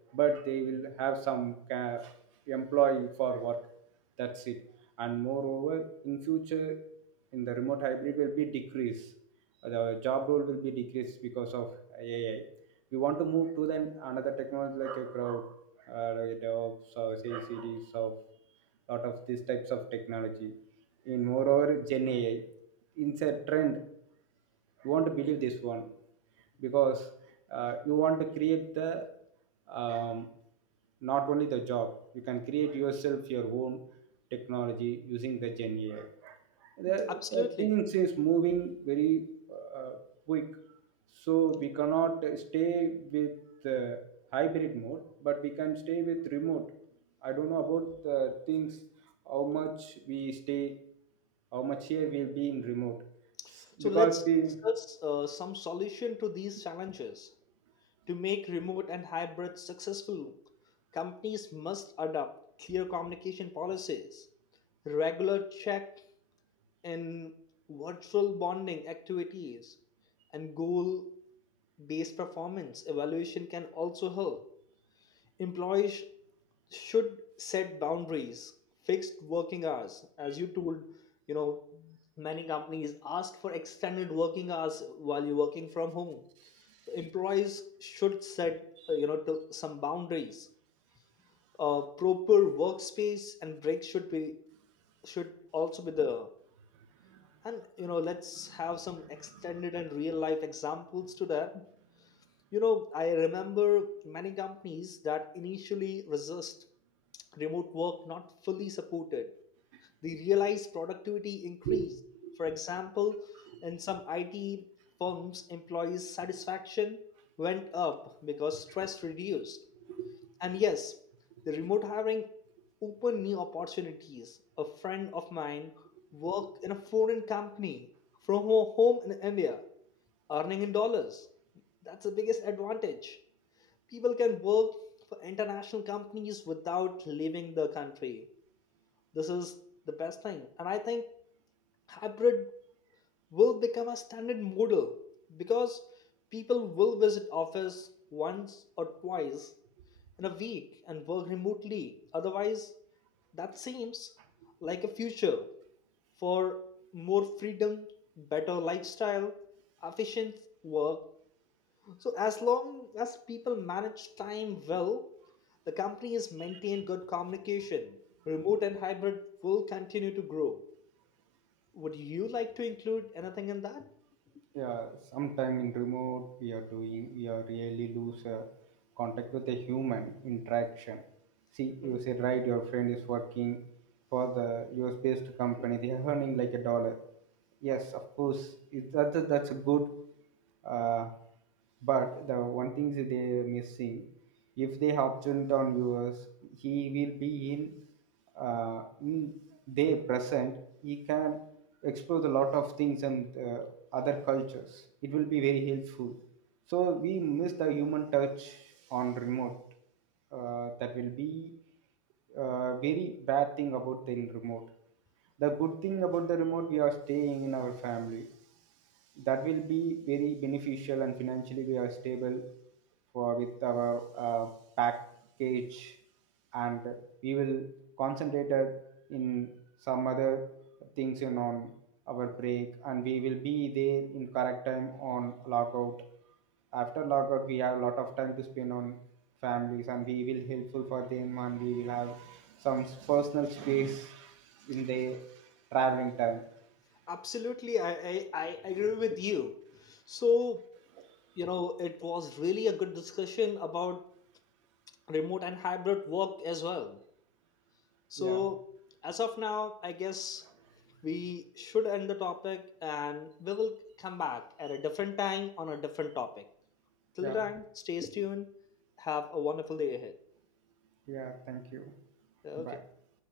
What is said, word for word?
but they will have some ca- employee for work. That's it. And moreover, in future, in the remote hybrid will be decrease. The job role will be decreased because of AI. We want to move to then another technology like a crowd, uh, like DevOps or C I C Ds of lot of these types of technology. In moreover, Gen AI, it's a trend. You want to believe this one because uh, you want to create the um, not only the job, you can create yourself your own technology using the Gen AI. the, the Absolutely. things is moving very uh, quick, so we cannot stay with uh, hybrid mode, but we can stay with remote. I don't know about the things, how much we stay, how much here will be in remote. So Because let's we discuss uh, some solution to these challenges. To make remote and hybrid successful, companies must adopt clear communication policies, regular check in virtual bonding activities, and goal based performance evaluation can also help. Employees should set boundaries, fixed working hours. As you told, you know, many companies ask for extended working hours while you're working from home. So employees should set, uh, you know, to some boundaries. Uh, proper workspace and breaks should be should also be there. And you know, let's have some extended and real life examples to that. You know, I remember many companies that initially resist remote work not fully supported. The realized productivity increased. For example, in some I T firms, employees' satisfaction went up because stress reduced. And yes, the remote hiring opened new opportunities. A friend of mine worked in a foreign company from her home in India, earning in dollars. That's the biggest advantage. People can work for international companies without leaving the country. This is the best thing. And I think hybrid will become a standard model because people will visit office once or twice in a week and work remotely. Otherwise, that seems like a future for more freedom, better lifestyle, efficient work. So as long as people manage time well, the companies maintain good communication. Remote and hybrid will continue to grow. Would you like to include anything in that? yeah, sometime in remote we are doing, we are really lose uh, contact with the human interaction. See, you Mhm. said right, your friend is working for the U S based company, they are earning like a dollar. Yes, of course, it, that's a, that's a good, uh, but the one thing is they are missing, if they option on yours, he will be in, uh, in they present, he can explore a lot of things and uh, other cultures, it will be very helpful. So we miss the human touch on remote. Uh, that will be uh, very bad thing about the remote. The good thing about the remote, we are staying in our family, that will be very beneficial, and financially we are stable for with our uh, package, and we will concentrate in some other things in on our break, and we will be there in correct time on logout. After logout we have a lot of time to spend on families, and we will helpful for them, and we will have some personal space in the traveling time. Absolutely, I, I, I agree with you. So, you know, it was really a good discussion about remote and hybrid work as well. Yeah. So, as of now, I guess we should end the topic and we will come back at a different time on a different topic. Till the Yeah. time, stay tuned. Have a wonderful day ahead. Yeah, thank you. Okay. Bye.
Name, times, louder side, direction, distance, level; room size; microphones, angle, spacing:
voice 1, 0.1-2.1 2.5-3.6 4.2-4.6 5.0-6.8 7.3-9.1 9.6-12.4 12.9-15.5 15.9-18.1 18.9-20.5 21.0-22.4 23.0-23.8 24.8-25.9 26.6-27.1 27.5-29.0 29.7-30.3 31.0-33.8 34.3-36.4 36.8-39.2 39.5-40.0 40.3-40.4 41.3-43.4 43.6-44.0 44.3-46.7 47.2-48.8 49.3-50.7 51.5-53.0 53.5-54.5 97.1-97.2 111.7-111.9 112.2-112.3 120.0-120.1 174.5-178.4 179.0-181.0 181.5-183.6 184.1-186.9 187.6-189.9 190.6-191.1 191.8-194.0 194.6-196.2 196.6-197.7 198.3-199.3 199.7-200.5 200.8-201.4 201.8-203.7 203.9-206.1 206.7-208.6 208.9-209.5 210.3-211.5 212.3-214.6 215.4-218.3 219.2-222.4 223.1-224.5 224.8-225.0 225.4-225.9 226.5-227.0 227.2-227.6 228.0-228.7 229.1-229.5 229.9-230.5 230.8-231.7 232.1-235.9 236.7-239.0 239.4-244.3 244.6-245.2 245.7-246.4 251.0-251.1 258.2-258.4 267.2-267.4 271.1-271.9 272.6-272.8, right 9 dB, 55° right, 1.0 m, -32 dB
voice 2, 37.1-37.7 53.4-53.5 53.8-54.2 54.6-57.3 58.1-60.3 60.9-64.3 64.9-65.9 66.8-67.3 67.7-69.7 70.3-71.1 71.8-74.4 75.4-76.1 76.7-78.5 78.9-80.8 81.3-86.2 86.9-88.6 88.9-90.5 91.6-94.4 95.0-96.3 97.4-101.7 102.5-106.6 107.3-109.3 110.0-111.9 112.4-113.3 113.6-114.6 115.0-117.0 117.4-119.6 120.4-121.0 121.5-122.3 122.8-125.7 126.1-127.9 128.3-129.6 130.3-131.3 131.8-133.2 133.9-134.8 135.1-138.3 139.1-139.5 139.9-141.1 141.9-142.5 143.3-145.0 145.3-145.8 146.3-149.5 150.2-152.7 153.3-154.1 154.6-155.5 156.2-156.6 156.9-157.9 158.2-159.4 159.8-160.4 160.6-161.0 161.9-165.1 165.7-168.0 168.3-170.6 171.7-173.9 181.8-182.0 185.6-185.7 247.1-250.6 251.4-254.0 255.1-257.0 258.1-258.6 259.0-260.4 261.0-266.5 267.2-268.5 269.0-270.1 272.4-272.8, left 7 dB, 20° left, 0.5 m, -33 dB
9.5 x 6.2 x 2.5 m
hypercardioid pair, 100°, 19 cm